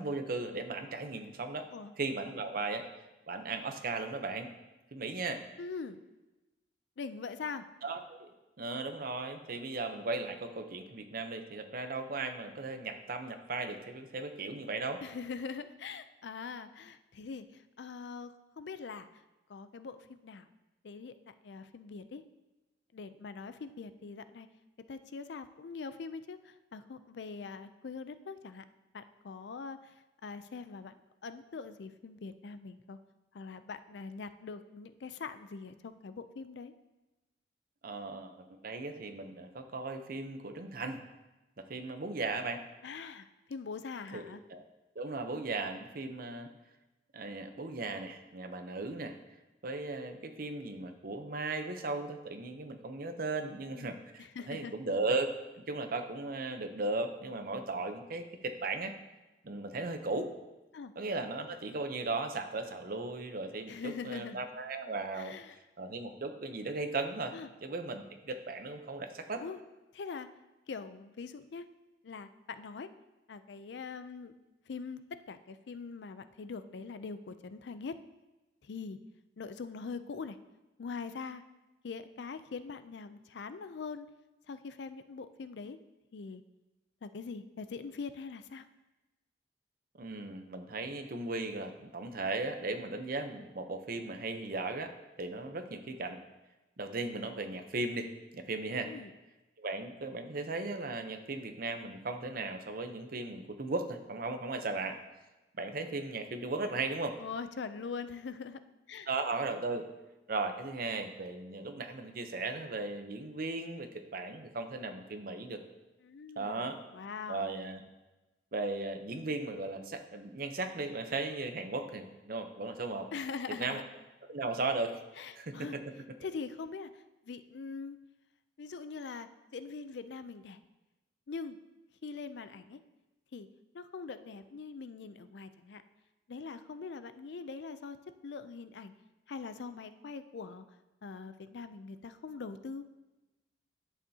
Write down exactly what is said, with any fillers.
Vô gia cư để mà ảnh trải nghiệm cuộc sống đó. Ồ. Khi mà ảnh vào vai á, và ảnh ăn Oscar luôn đó bạn, phim Mỹ nha. Ừm, đỉnh vậy sao? Đó, ờ, đúng rồi, thì bây giờ mình quay lại câu câu chuyện phim Việt Nam đi, thì thật ra đâu có ai mà có thể nhập tâm, nhập vai được theo cái theo cái kiểu như vậy đâu. À, thế thì, ờ, không biết là có cái bộ phim nào đến hiện tại, à, phim Việt ấy, để mà nói phim Việt thì dạo này người ta chiếu rạp cũng nhiều phim ấy chứ, à, không về, à, quê hương đất nước chẳng hạn, bạn có, à, xem và bạn có ấn tượng gì phim Việt Nam mình không? Hoặc là bạn, à, nhặt được những cái sạn gì ở trong cái bộ phim đấy? Ờ, gần đây á thì mình, à, có coi phim của Trấn Thành, là phim, a, Bố Già á bạn. À, phim Bố Già Thì, hả? à đúng rồi, Bố Già, cái phim, a, à, Bố Già nè, Nhà Bà Nữ nè, với, a, cái phim gì mà của Mai với Sâu ta, tự nhiên cái mình không nhớ tên, nhưng mà thấy cũng được, nói chung là coi cũng, a, được được, nhưng mà mỗi tội cái cái kịch bản á, mình mình thấy nó hơi cũ. Ờ. Có nghĩa là nó nó chỉ có bao nhiêu đó, xào tới xào lui, rồi thêm một chút, ơ, drama vào, rồi thêm một chút cái gì đó gay cấn thôi, chứ với mình thì kịch bản nó cũng không đặc sắc lắm. Ủa, thế là, kiểu, ví dụ nhá, là bạn nói là cái, a, phim tất cả cái phim mà bạn thấy được đấy là đều của Trấn Thành hết, thì nội dung nó hơi cũ này. Ngoài ra khía cái khiến bạn nhàm chán hơn sau khi xem những bộ phim đấy thì là cái gì? Là diễn viên hay là sao? Ừm, mình thấy chung quy là tổng thể á, để mà đánh giá một bộ phim mà hay hay dở á, thì nó rất nhiều khía cạnh. Đầu tiên mình nói về nhạc phim đi, nhạc phim đi ha. Ừm. Thì bạn cơ bạn có thể thấy á là nhạc phim Việt Nam mình không thể nào so với những phim của Trung Quốc thôi, hông hông hổng ai xa lạ. Bạn thấy phim nhạc phim Trung Quốc rất là hay, đúng hông? Ồ, chuẩn luôn. Đó, họ có đầu tư. Rồi cái thứ hai về nh lúc nãy mình có chia sẻ đó, về diễn viên, về kịch bản thì không thể nào bằng phim Mỹ được. Ừm, Đó, rồi, wow! à, về, à, diễn viên mà, gọi là, sắc ừm, nhan sắc đi, bạn thấy như Hàn Quốc thì, đúng hông? Vẫn là số một, Việt Nam hông thể nào mà so được. Ờ, thế thì không biết là vị ừm, ví dụ như là diễn viên Việt Nam mình đẹp, nhưng khi lên màn ảnh ấy, thì nó không được đẹp như mình nhìn ở ngoài chẳng hạn. Đấy là không biết là bạn nghĩ đấy là do chất lượng hình ảnh hay là do máy quay của, ờ, Việt Nam mình người ta không đầu tư?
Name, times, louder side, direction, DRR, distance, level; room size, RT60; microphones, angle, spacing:
voice 1, 0.0-1.7 2.0-2.8 3.3-4.5 4.9-5.4 7.8-8.3 8.6-15.0 37.8-41.0 41.7-42.6 44.1-44.2 44.5-44.6 45.0-46.5 47.1-49.1 49.6-55.3 55.6-58.9 59.4-60.3 61.0-65.3 65.8-67.3 67.6-69.4 90.0-94.9 95.2-96.2 96.8-98.9 99.6-105.0 105.6-107.2 109.1-109.9 110.3-115.6 116.4-116.8 117.3-117.8 118.5-123.1 123.6-123.8 124.3-125.0 125.4-125.8, right 3 dB, 55° right, 7 dB, 0.7 m, -37 dB
voice 2, 5.6-6.0 7.0-7.7 15.0-19.2 19.5-20.0 20.2-20.5 20.8-22.2 22.9-24.5 24.9-28.6 28.9-29.9 30.2-30.9 31.2-33.0 33.3-36.7 42.8-44.4 53.5-53.9 54.2-54.7 60.7-60.9 63.7-64.4 65.1-65.6 67.3-67.5 69.4-69.6 69.9-70.3 70.7-71.7 72.0-72.9 73.3-74.3 74.7-78.0 78.6-79.0 79.4-80.4 80.8-81.4 81.8-84.1 84.5-85.8 86.1-86.4 87.0-88.7 98.8-99.1 107.2-108.6 108.9-109.1 116.0-117.6 123.1-123.8 125.2-125.8 126.2-128.0 128.6-130.6 131.3-131.6 132.0-132.8 133.3-133.5 133.7-135.8 136.3-138.0 138.2-138.9 139.3-140.6 141.0-142.9, left 5 dB, 70° left, 12 dB, 0.4 m, -43 dB
11.0 x 6.9 x 2.8 m, 1.1 s
head